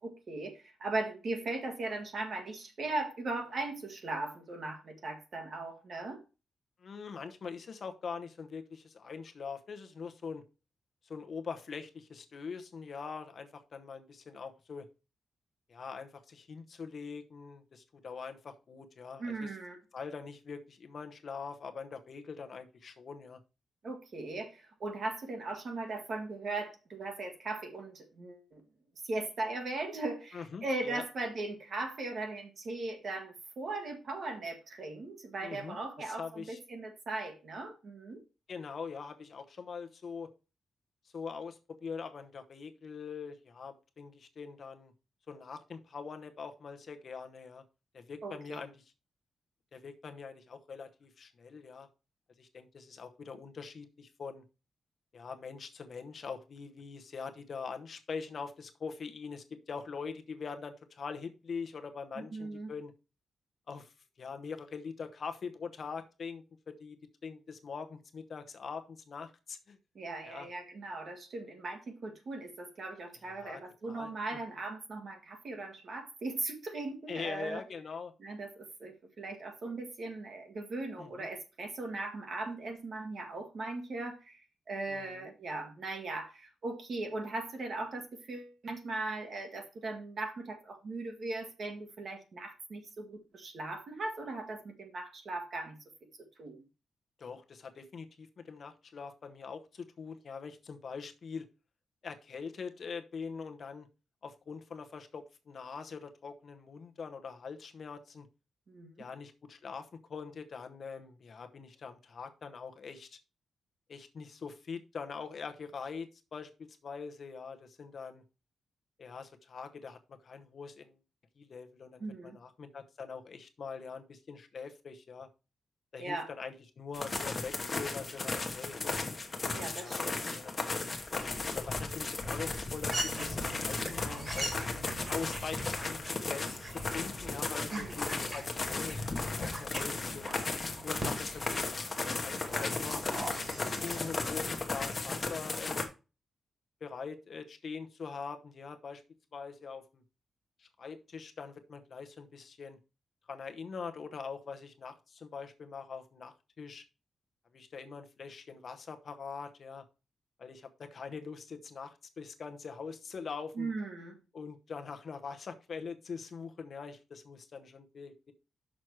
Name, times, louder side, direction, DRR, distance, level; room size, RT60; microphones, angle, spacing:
voice 1, 0.0-6.2 19.2-19.8 23.8-28.6 29.0-38.2 48.2-48.6 62.2-62.7 69.9-77.6 78.2-84.4 84.7-95.7 96.4-96.6 108.7-109.0 122.0-122.4 126.0-126.3 129.5-130.2 137.7-138.0 163.6-164.1, right 2 dB, 45° right, 4 dB, 1.7 m, -38 dB
voice 2, 6.8-10.4 11.0-14.9 15.7-19.5 19.9-23.4 30.3-31.0 35.4-36.6 38.5-40.3 41.0-44.9 45.3-47.6 47.9-48.8 49.7-51.9 52.4-54.4 55.1-62.9 63.7-67.0 67.2-69.8 70.2-70.5 73.4-73.6 73.9-74.4 77.1-78.1 81.0-81.3 84.9-85.3 97.2-101.5 102.0-103.9 104.2-108.3 109.0-113.2 113.9-116.5 116.8-118.2 119.0-121.0 121.4-125.3 125.9-129.0 129.7-130.6 131.4-134.5 135.1-140.3 140.8-143.0 143.6-145.9 146.8-149.0 149.3-150.0 150.6-152.8 153.3-156.8 157.5-159.8 160.4-163.7 164.3-168.3, left 5 dB, 45° left, 6 dB, 0.9 m, -43 dB
sound 1, 126.9-145.9, left 3 dB, 25° left, 1.1 m, -35 dB
sound 2, 132.9-144.3, right 1 dB, 25° right, 1.9 m, -42 dB
6.3 x 5.9 x 4.7 m, 0.30 s
wide cardioid pair, 180°, 0 cm